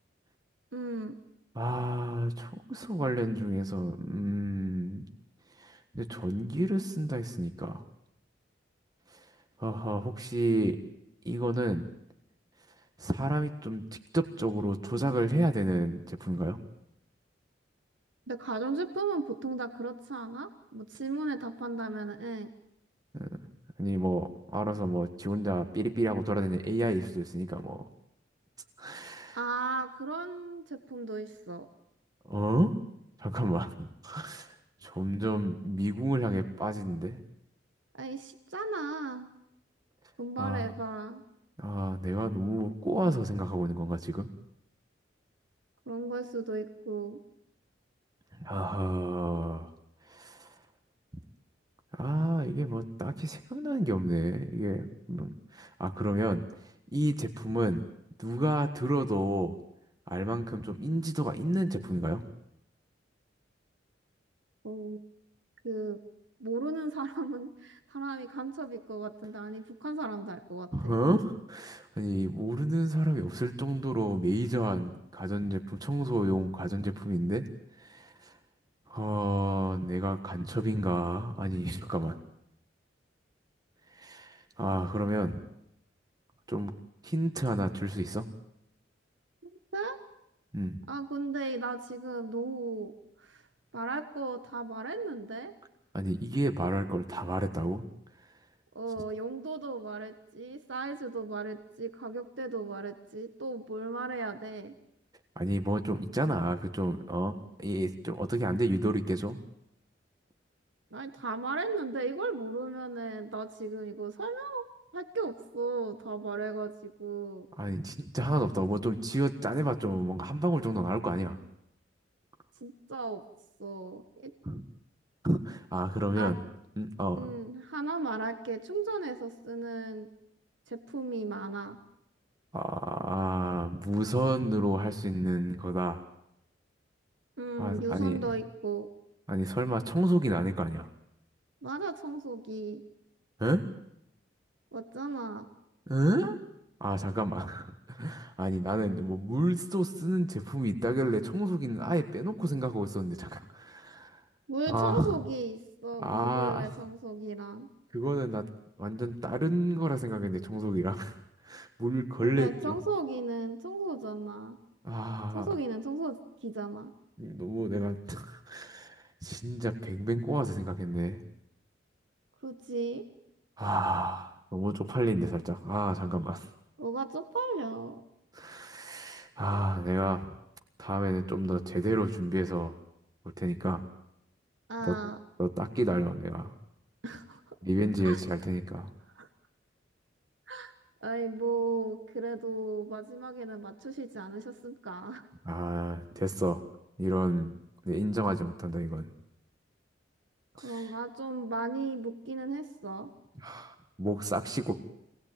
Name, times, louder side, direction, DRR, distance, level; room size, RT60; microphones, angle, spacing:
voice 1, 0.7-1.2 18.3-22.5 29.3-31.7 38.0-39.3 40.2-41.2 45.9-47.2 64.6-65.0 65.6-66.0 66.4-71.0 89.7-90.0 90.9-92.9 93.2-93.4 93.7-95.5 98.7-104.7 110.9-114.6 114.9-117.5 122.6-123.2 123.6-124.3 126.2-126.3 127.2-130.1 130.7-131.8 137.4-138.9 141.6-142.8 144.7-145.5 154.5-157.7 162.2-164.6 165.3-166.9 172.4-173.0 176.8-178.0 184.7-185.2 187.0-187.4 188.0-188.2 189.2-189.3 190.5-190.7 191.0-195.2 200.6-203.1, right 3 dB, 80° right, 8 dB, 1.5 m, -35 dB
voice 2, 1.5-5.1 5.6-7.8 9.1-9.2 9.6-10.8 11.2-11.9 13.0-13.8 14.1-16.6 23.1-23.3 23.8-27.8 28.8-29.4 32.3-32.7 33.2-34.5 34.8-37.2 40.4-40.7 41.6-44.3 48.4-49.7 50.1-50.5 51.9-56.4 56.9-57.8 58.2-59.6 60.1-62.2 70.7-77.4 77.8-78.3 78.9-82.2 83.9-85.4 86.5-86.7 87.0-88.3 90.5-90.8 95.9-97.8 105.4-109.4 117.6-121.4 124.4-124.6 125.2-126.4 126.8-127.2 132.5-136.0 137.6-138.2 139.3-140.9 143.4-143.6 145.9-146.4 146.8-154.2 154.7-155.1 156.0-156.7 157.9-158.4 158.8-162.8 164.8-165.5 167.2-171.2 173.6-176.5 178.3-180.3 180.8-182.7 183.4-183.8 184.8-184.9 185.4-186.5 187.6-188.9 195.4-196.6 197.0-197.5 197.8-199.1 200.6-200.9 203.4-204.7, right 1 dB, 20° right, 7 dB, 1.5 m, -30 dB
25.5 x 19.5 x 9.1 m, 0.78 s
head